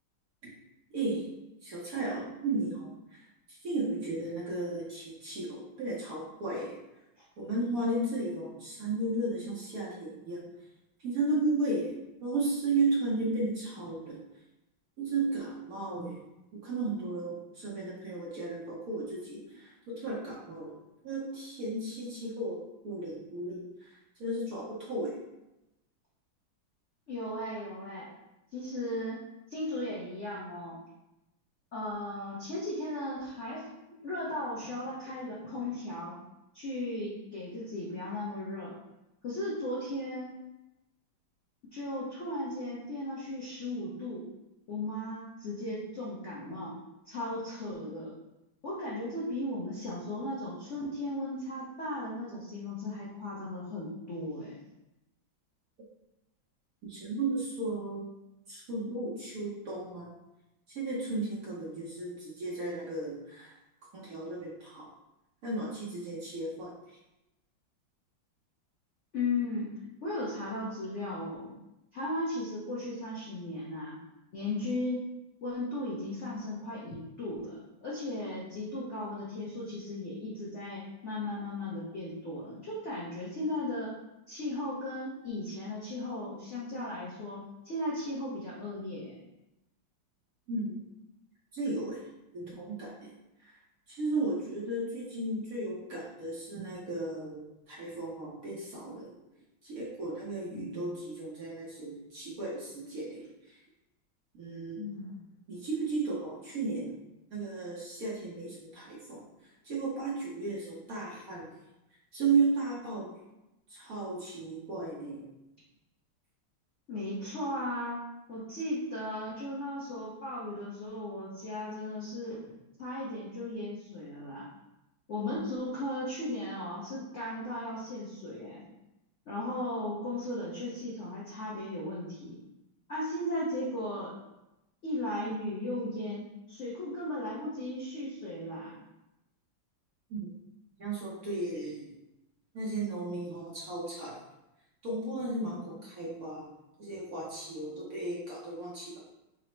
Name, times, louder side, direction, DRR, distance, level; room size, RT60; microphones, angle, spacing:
voice 1, 0.9-1.3 1.6-6.8 7.4-10.4 11.0-14.2 15.0-16.3 16.5-20.7 21.0-25.2 56.8-58.0 58.5-60.1 60.7-63.6 63.9-64.9 65.4-67.0 90.5-90.8 91.5-92.0 92.3-93.1 93.4-93.6 93.9-99.1 99.6-103.5 104.4-104.9 105.5-107.0 107.3-109.2 109.6-111.6 112.1-113.1 113.7-115.3 140.1-140.3 140.8-141.9 142.5-144.2 144.8-146.5 146.8-149.0, right 2 dB, 60° right, -6 dB, 1.0 m, -34 dB
voice 2, 27.1-28.1 28.5-29.2 29.5-30.8 31.7-33.7 34.0-36.1 36.5-38.7 39.2-40.3 41.7-44.2 44.7-46.7 47.1-48.1 48.6-54.6 69.1-69.7 70.0-71.5 71.9-74.0 74.3-75.1 75.4-83.9 84.3-89.2 100.5-100.9 104.8-105.2 116.9-118.0 118.3-122.4 122.8-124.4 125.1-128.6 129.3-132.4 132.9-134.1 134.8-138.7, left 1 dB, 60° left, -7 dB, 0.7 m, -36 dB
4.0 x 2.0 x 4.3 m, 0.93 s
omnidirectional pair, 2.2 m